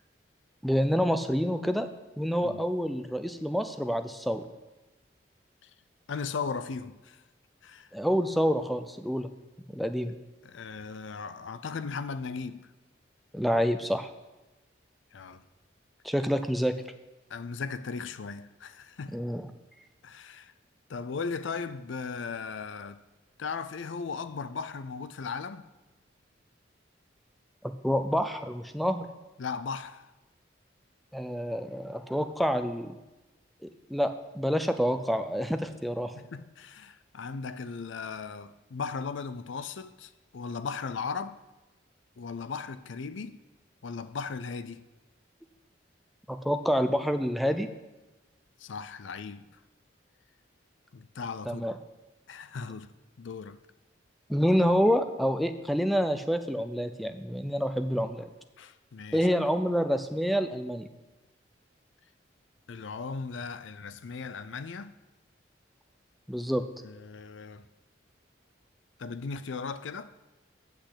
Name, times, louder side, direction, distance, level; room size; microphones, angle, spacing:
voice 1, 0.6-1.9 2.2-4.4 7.9-9.3 9.7-10.2 13.3-14.1 16.0-16.7 19.1-19.5 27.6-29.1 31.1-32.9 33.6-36.1 46.3-47.7 51.5-51.7 54.3-58.3 59.1-60.9 66.3-66.6, equal, ahead, 0.4 m, -27 dB
voice 2, 6.1-7.2 7.6-7.9 10.4-12.7 15.1-15.4 17.3-19.2 20.0-20.5 20.9-23.0 23.4-25.7 29.4-30.1 36.1-41.4 42.2-43.4 43.8-44.8 48.6-49.6 50.9-51.7 52.3-53.6 58.6-59.3 62.7-64.9 66.8-67.6 69.0-70.1, left 5 dB, 75° left, 0.5 m, -37 dB
8.2 x 6.4 x 7.9 m
head